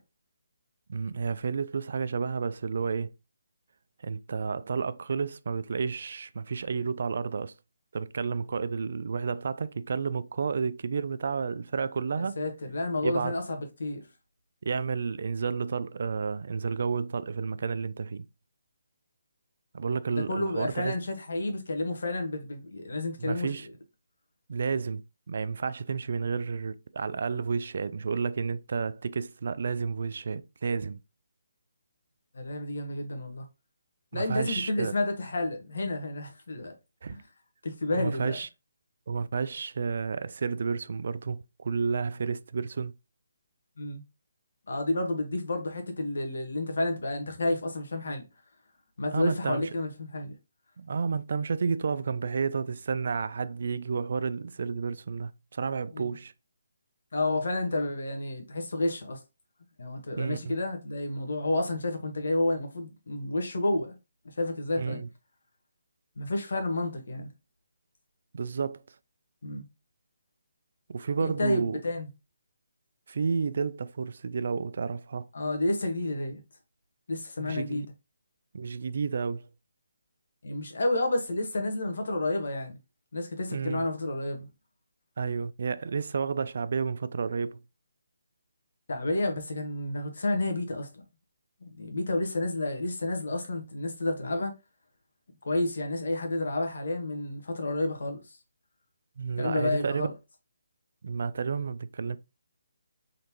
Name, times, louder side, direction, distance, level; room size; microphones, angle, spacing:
voice 1, 0.9-3.1 4.0-7.5 7.9-12.4 13.0-13.3 14.6-18.3 19.7-20.9 23.2-23.7 24.5-31.0 34.1-34.9 37.0-37.2 37.9-38.5 39.1-42.9 49.1-49.7 50.8-56.3 60.2-60.5 64.8-65.1 68.3-68.8 70.9-71.8 73.1-75.3 77.4-77.9 78.5-79.5 83.5-83.9 85.2-87.6 99.2-100.1 101.0-102.2, right 5 dB, 60° right, 0.3 m, -31 dB
voice 2, 12.4-14.0 20.1-23.5 32.3-33.5 34.1-36.7 37.1-37.2 37.6-38.4 43.8-44.0 44.7-48.2 49.0-50.3 55.9-56.1 57.1-59.2 59.8-63.9 64.4-65.0 66.2-67.3 69.4-69.6 71.2-72.1 75.3-76.4 77.1-77.8 80.4-82.8 83.1-84.5 88.9-91.0 91.6-94.5 95.4-98.2 99.4-100.1, left 2 dB, 70° left, 1.4 m, -30 dB
3.8 x 3.2 x 2.9 m
hypercardioid pair, 165°, 0 cm